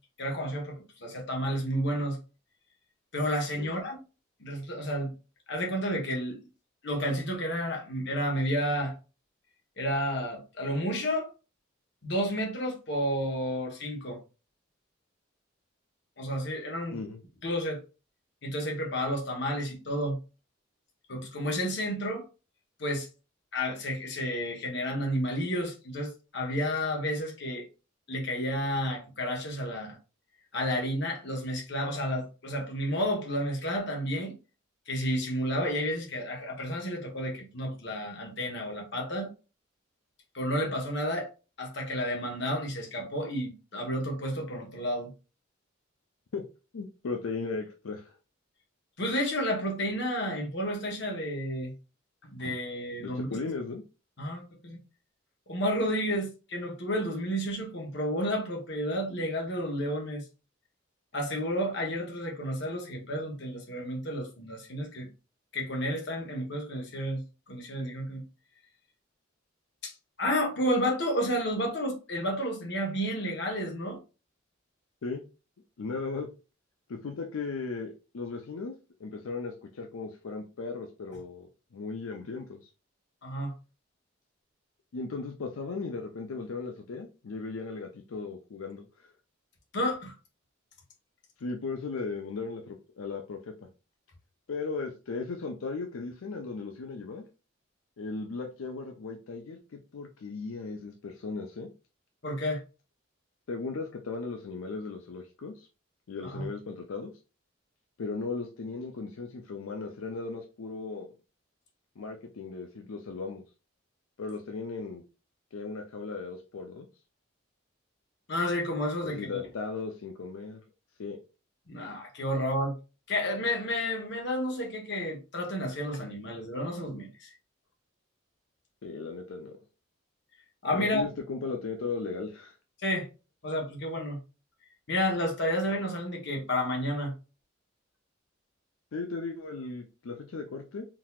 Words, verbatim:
que era conocido porque pues, hacía tamales muy buenos. Pero la señora, resulta, o sea, haz de cuenta de que el localcito que era, era medía, era a lo mucho dos metros por cinco. O sea, sí, era un mm. closet. Y entonces ahí preparaba los tamales y todo. Pero pues como es el centro, pues a, se, se generan animalillos. Entonces había veces que le caía cucarachas a la, a la harina, los mezclaba, o sea, la, o sea, pues ni modo, pues la mezclaba también, que se simulaba. Y hay veces que a, a personas sí le tocó de que, no, pues la antena o la pata, pero no le pasó nada hasta que la demandaron y se escapó y abrió otro puesto por otro lado. Proteína extra. Pues de hecho la proteína en polvo está hecha de... De... Los chapulines, ¿no? Ah, creo que sí. Omar Rodríguez, que en octubre del dos mil dieciocho comprobó la propiedad legal de los leones. Aseguró ayer tras reconocer a los ejemplares durante el aseguramiento de las fundaciones que, que con él están en mejores condiciones. condiciones dijeron que... Ah, pero el vato, o sea, los vatos, los, el vato los tenía bien legales, ¿no? Sí, nada más. Resulta que los vecinos empezaron a escuchar como si fueran perros, pero muy hambrientos. Ajá. Y entonces pasaban y de repente volteaban la azotea y ahí veían al gatito jugando. ¿Ah? Sí, por eso le mandaron la pro, a la Profepa. Pero este, ese santuario que dicen, a donde los iban a llevar, el Black Jaguar White Tiger, qué porquería esas personas, ¿eh? ¿Por qué? Según rescataban a los animales de los zoológicos y a los Ajá. animales maltratados, pero no los tenían en condiciones infrahumanas, era nada más puro marketing de decir los salvamos. Pero los tenían en, que una jaula de dos por dos. Ah, sí, como esos de que... Hidratados, sin comer, sí. Nah, qué horror. ¿Qué? Me, me, me da no sé qué que traten así a los animales, de verdad no se los merece. Sí, la neta no. Ah, mira. Este compa lo tenía todo legal. Sí, o sea, pues qué bueno. Mira, las tareas de hoy nos salen de que para mañana. Sí, te digo, el, la fecha de corte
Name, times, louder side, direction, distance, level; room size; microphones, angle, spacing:
voice 1, 0.2-2.2 3.1-4.0 4.4-5.1 5.5-6.4 6.8-8.9 9.8-11.3 12.0-14.2 16.2-17.0 17.4-17.8 18.4-20.2 21.1-22.2 22.8-23.1 23.5-27.6 28.1-30.0 30.5-34.3 34.9-39.3 40.3-41.3 41.6-45.1 49.0-51.7 52.3-53.3 54.2-54.8 55.5-60.2 61.1-65.1 65.5-67.2 67.5-68.2 69.8-74.0 83.2-83.5 89.7-90.1 102.2-102.6 106.2-106.5 118.3-119.4 121.7-122.8 123.1-127.3 130.6-131.1 132.8-133.1 133.4-134.2 134.9-137.1, equal, 55° left, 1.0 m, -31 dB
voice 2, 46.7-48.1 53.0-53.8 75.0-75.2 75.8-76.3 76.9-82.7 84.9-88.9 91.4-93.5 94.5-97.2 98.0-101.7 103.5-105.7 106.1-107.1 108.0-111.1 112.0-113.4 114.2-115.0 115.5-116.9 119.0-120.6 121.0-121.2 128.8-129.6 130.7-132.5 138.9-140.9, left 4 dB, 85° left, 0.5 m, -37 dB
3.8 x 2.7 x 2.3 m
head